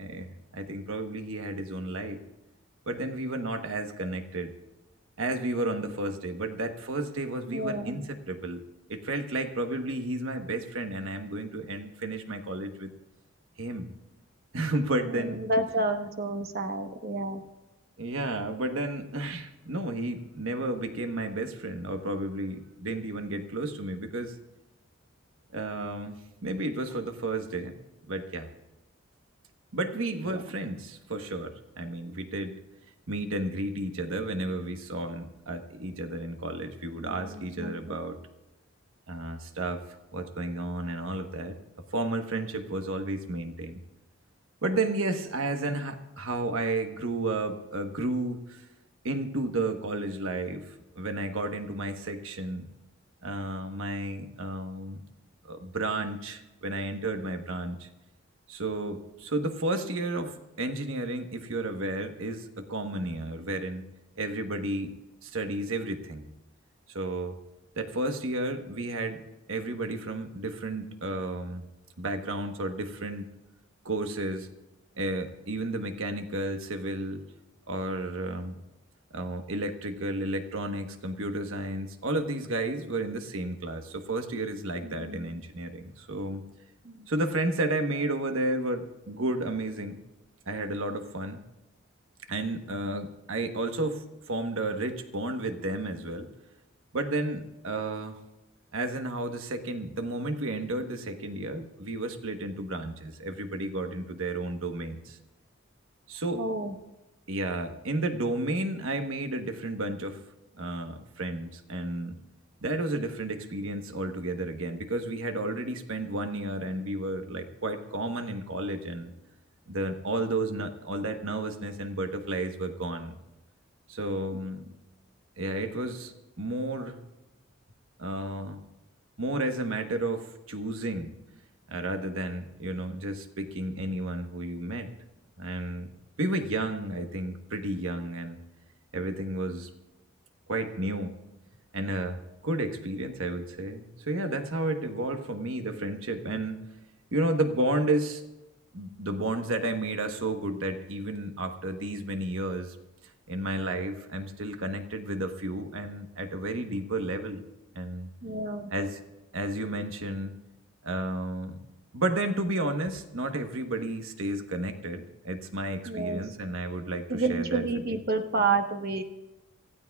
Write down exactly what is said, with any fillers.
I, I think probably he had his own life. But then we were not as connected as we were on the first day. But that first day was, we were Yeah. inseparable. It felt like probably he's my best friend and I am going to end finish my college with him. But then, That sounds so sad. Yeah. yeah, but then, no, he never became my best friend, or probably didn't even get close to me because um, maybe it was for the first day. But yeah, but we were friends for sure. I mean, we did meet and greet each other whenever we saw in- uh, each other in college. We would ask each other about uh, stuff, what's going on, and all of that. A formal friendship was always maintained. But then, yes, as in ho- how I grew up, uh, grew into the college life, when I got into my section, uh, my um, uh, branch, when I entered my branch. So, so the first year of engineering, if you're aware, is a common year wherein everybody studies everything. So that first year, we had everybody from different um, backgrounds or different courses, uh, even the mechanical, civil, or um, uh, electrical, electronics, computer science. All of these guys were in the same class. So first year is like that in engineering. So, so the friends that I made over there were good, amazing. I had a lot of fun, and uh, I also f- formed a rich bond with them as well. But then, uh, as in how the second, the moment we entered the second year, we were split into branches. Everybody got into their own domains. So, Oh. yeah, in the domain, I made a different bunch of uh, friends, and that was a different experience altogether again because we had already spent one year and we were like quite common in college, and the all those ner- all that nervousness and butterflies were gone. So, mm, yeah, it was more uh, more as a matter of choosing uh, rather than you know just picking anyone who you met. And we were young, I think pretty young, and everything was quite new and a good experience, I would say. So yeah, that's how it evolved for me, the friendship. And you know the bond is the bonds that I made are so good that even after these many years in my life, I'm still connected with a few and at a very deeper level. And Yeah. as as you mentioned, um, but then to be honest, not everybody stays connected. It's my Yes. experience, and I would like to share that Eventually, with you. people part way.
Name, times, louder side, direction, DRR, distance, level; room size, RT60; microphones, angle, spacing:
voice 1, 0.0-2.2 2.9-4.5 5.2-8.6 8.9-12.9 13.6-13.9 14.5-15.4 18.0-24.3 25.5-27.8 28.1-28.5 29.7-32.6 33.1-38.2 39.1-39.8 40.1-41.6 41.9-43.8 44.6-48.6 49.0-52.7 53.2-55.0 55.4-57.9 58.5-63.9 64.2-66.3 66.9-67.4 67.8-69.2 69.5-71.7 72.0-73.3 73.8-74.5 75.0-77.2 77.7-78.6 79.1-86.4 87.1-90.0 90.5-91.4 92.3-96.3 96.9-98.2 98.7-105.2 106.1-106.4 107.3-110.2 110.6-112.1 112.6-119.1 119.7-123.2 123.9-124.6 125.4-127.0 128.0-128.6 129.2-131.2 131.7-134.9 135.4-135.9 136.2-138.4 138.9-139.7 140.5-141.1 141.7-146.6 147.1-148.2 148.7-152.7 153.3-157.4 157.7-158.1 158.7-159.0 159.3-160.4 160.8-161.6 161.9-167.6, right 2 dB, 75° right, 7 dB, 1.2 m, -32 dB
voice 2, 7.5-8.0 15.1-17.4 30.2-30.4 37.0-38.0 84.8-85.3 86.8-87.1 106.3-106.7 158.2-158.7 165.9-166.2 167.1-169.0, right 3 dB, 45° right, 6 dB, 1.1 m, -30 dB
27.0 x 15.5 x 2.4 m, 1.0 s
head